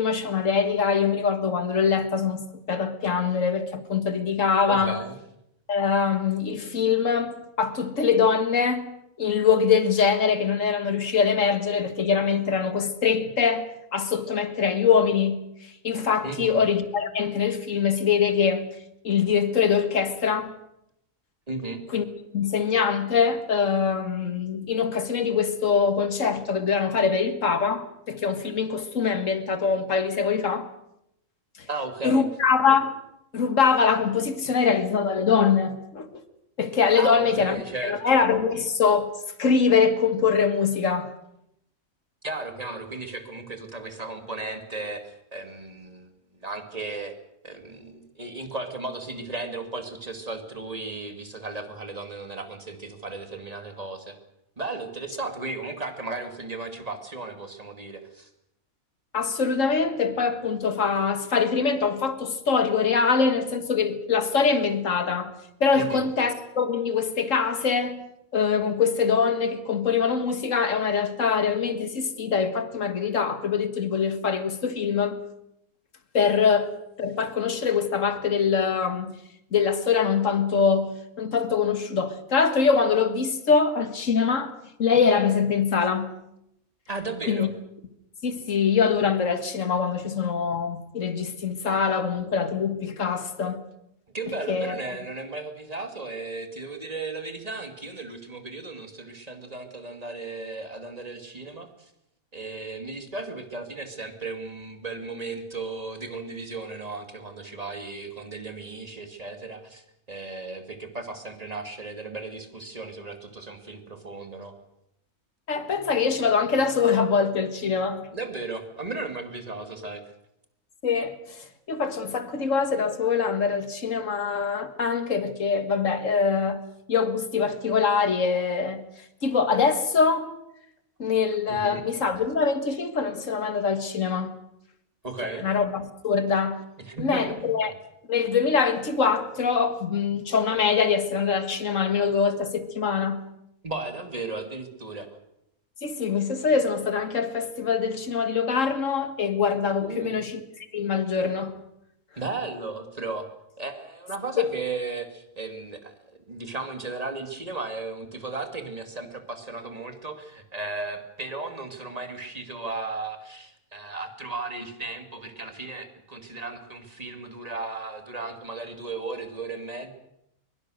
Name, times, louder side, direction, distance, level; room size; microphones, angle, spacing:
voice 1, 0.0-5.0 5.7-8.9 9.2-18.7 19.0-20.5 21.9-22.1 22.3-30.7 32.0-32.9 33.3-36.2 36.6-39.1 39.4-41.1 59.1-65.3 65.6-68.0 68.3-75.2 76.1-76.7 77.0-79.2 79.5-80.9 81.2-84.5 84.8-86.1 87.3-87.5 88.2-93.6 94.5-94.8 115.5-118.1 120.8-126.6 126.9-128.8 129.2-130.3 131.0-134.3 135.4-136.6 137.0-137.7 138.1-143.2 145.8-151.5 154.4-154.5, left 6 dB, 60° left, 2.1 m, -23 dB
voice 2, 4.7-5.2 16.2-16.6 21.5-21.8 31.7-32.3 37.0-38.0 42.2-46.1 46.4-47.2 47.4-54.2 54.6-58.3 65.7-66.0 86.9-87.5 94.1-101.9 102.3-114.5 118.1-120.0 131.5-131.9 135.0-135.5 136.8-137.5 143.6-145.1 149.8-150.2 152.2-153.3 153.6-155.9 156.3-169.9, right 3 dB, 25° right, 2.6 m, -35 dB
23.5 x 23.5 x 6.5 m
omnidirectional pair, 1.5 m